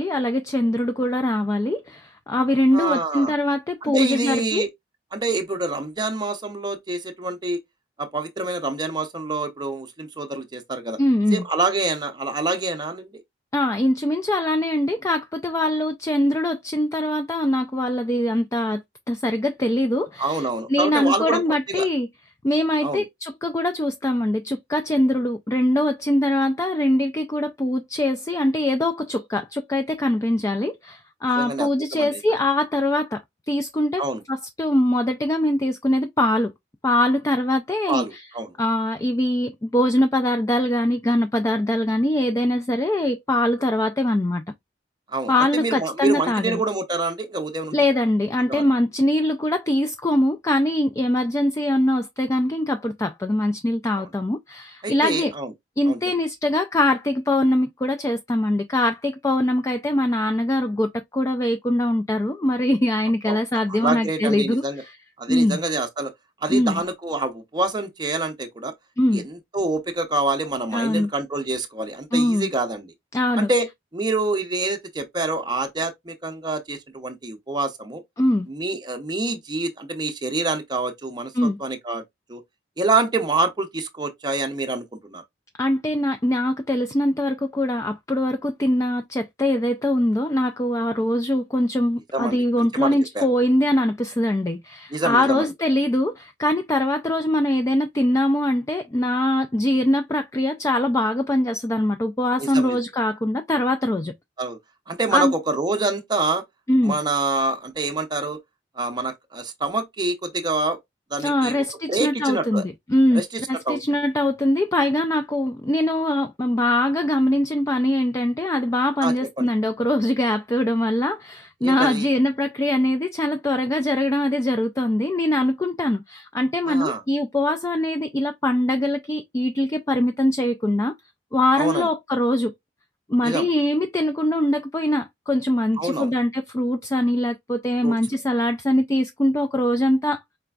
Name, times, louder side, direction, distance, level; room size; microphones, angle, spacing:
voice 1, 0.0-4.7 11.0-11.4 13.5-22.1 22.4-34.0 34.3-36.5 36.8-38.3 38.6-44.4 45.3-46.6 47.7-55.3 55.8-64.9 65.3-65.6 66.5-66.8 69.0-69.3 70.7-71.1 72.1-72.5 73.1-73.5 78.2-78.5 81.3-81.6 85.6-104.1 105.1-105.3 106.7-107.0 111.2-113.2 113.5-130.9 131.3-132.5 133.1-140.2, left 1 dB, 15° left, 0.3 m, -22 dB
voice 2, 2.7-3.3 3.8-4.7 5.1-7.6 8.0-11.0 11.3-13.1 20.2-21.9 22.8-23.0 31.4-32.2 34.0-34.2 37.9-38.5 45.1-47.7 48.5-48.6 54.0-54.1 54.8-55.5 55.9-56.0 63.3-63.4 63.7-64.8 65.2-66.1 66.4-68.7 69.1-72.9 73.4-73.7 73.9-78.0 78.5-82.0 82.3-82.4 82.8-85.2 92.1-93.2 94.9-95.5 102.4-102.8 104.4-104.6 104.9-106.4 106.8-108.4 108.8-110.8 111.1-112.6 113.1-113.4 113.7-113.8 119.0-119.5 121.6-122.1 126.7-127.0 131.6-131.9 133.2-133.5 135.8-136.1 137.8-138.0, right 2 dB, 25° right, 0.7 m, -26 dB
4.9 x 3.3 x 2.3 m
head